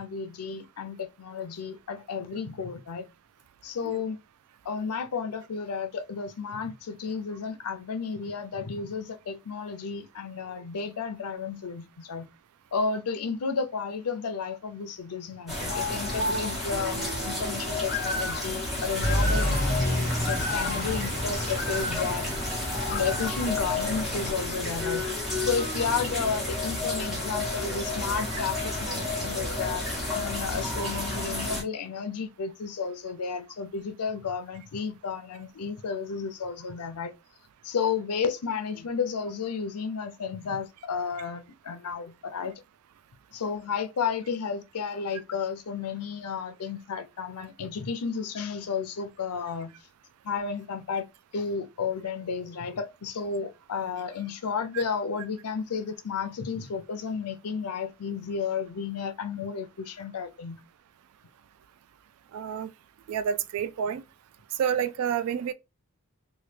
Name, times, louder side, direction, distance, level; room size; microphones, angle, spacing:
voice 1, 0.0-3.1 3.6-4.2 4.6-12.3 12.7-22.3 22.9-25.1 25.4-29.8 30.1-37.1 37.6-42.5 43.3-49.7 50.2-51.1 51.3-60.6, left 5 dB, 85° left, 0.5 m, -32 dB
sound 1, 15.5-31.6, left 2 dB, ahead, 1.1 m, -31 dB
Bird, 17.8-23.8, left 3 dB, 45° left, 0.6 m, -36 dB
Truck / Idling, 19.0-24.3, equal, 35° right, 1.1 m, -30 dB
voice 2, 62.3-62.7 63.1-64.0 64.5-65.5, right 8 dB, 75° right, 0.3 m, -29 dB
3.0 x 2.3 x 3.2 m
head